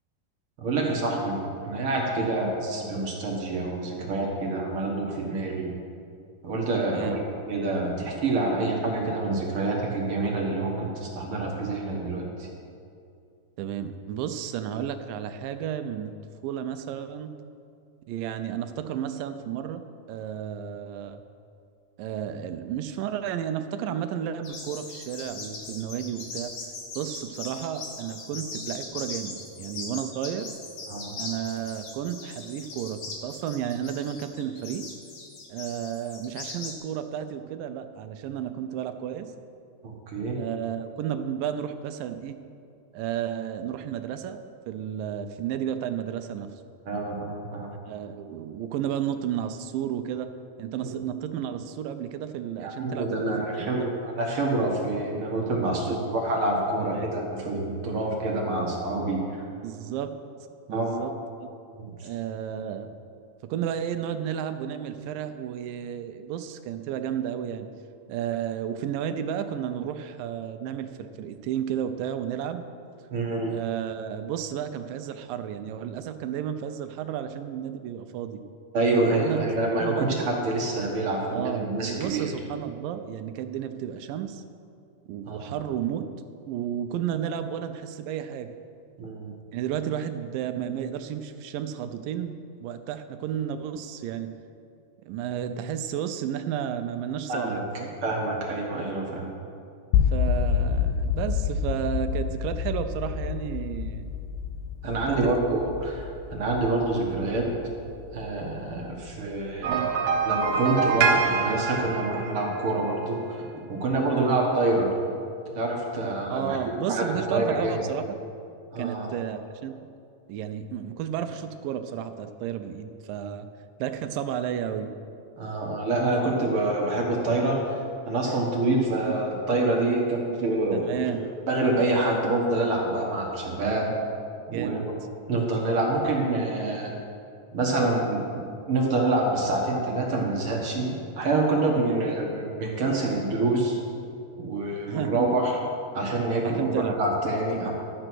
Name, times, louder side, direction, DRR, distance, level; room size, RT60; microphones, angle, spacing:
voice 1, 0.6-5.7 6.4-7.2 7.5-12.5 30.9-31.0 39.8-40.4 46.9-47.7 50.8-50.9 52.6-59.4 60.7-61.0 61.8-62.1 73.1-73.5 78.7-82.3 85.3-85.4 89.0-89.3 97.3-97.6 98.0-99.3 104.8-105.9 106.3-107.4 108.1-109.8 110.3-114.9 115.5-116.6 116.9-117.8 118.7-119.1 125.4-127.8 128.1-133.9 134.5-134.9 135.3-136.9 137.5-138.2 138.7-143.8 144.4-145.6 145.9-147.7, right 2 dB, 50° right, -1 dB, 1.7 m, -26 dB
voice 2, 13.6-16.1 16.4-17.3 18.1-19.8 20.1-21.2 22.0-26.5 27.0-30.5 31.2-34.8 35.5-39.3 40.3-42.4 42.9-44.4 44.7-46.5 47.9-50.3 50.6-53.3 53.6-53.9 55.7-56.0 56.8-57.1 59.6-60.1 60.7-61.1 61.4-61.5 62.0-62.9 63.4-67.7 68.1-72.7 73.5-78.4 79.2-79.5 79.8-80.3 81.3-84.4 85.1-86.1 86.5-88.5 89.5-94.3 95.1-98.0 100.1-104.1 105.1-105.7 109.7-109.9 114.1-114.3 116.3-118.2 118.8-119.8 120.3-123.5 123.8-124.9 129.1-129.2 130.7-131.3 134.5-134.8 141.8-141.9 144.9-145.5 146.4-147.0, right 9 dB, 85° right, 9 dB, 2.3 m, -32 dB
Bird Song, 24.4-36.7, left 3 dB, 60° left, 2.6 m, -39 dB
sound 1, 99.9-109.9, left 7 dB, 80° left, 1.8 m, -29 dB
sound 2, 109.6-113.0, right 5 dB, 70° right, 2.1 m, -25 dB
12.5 x 7.8 x 6.1 m, 2.4 s
omnidirectional pair, 3.9 m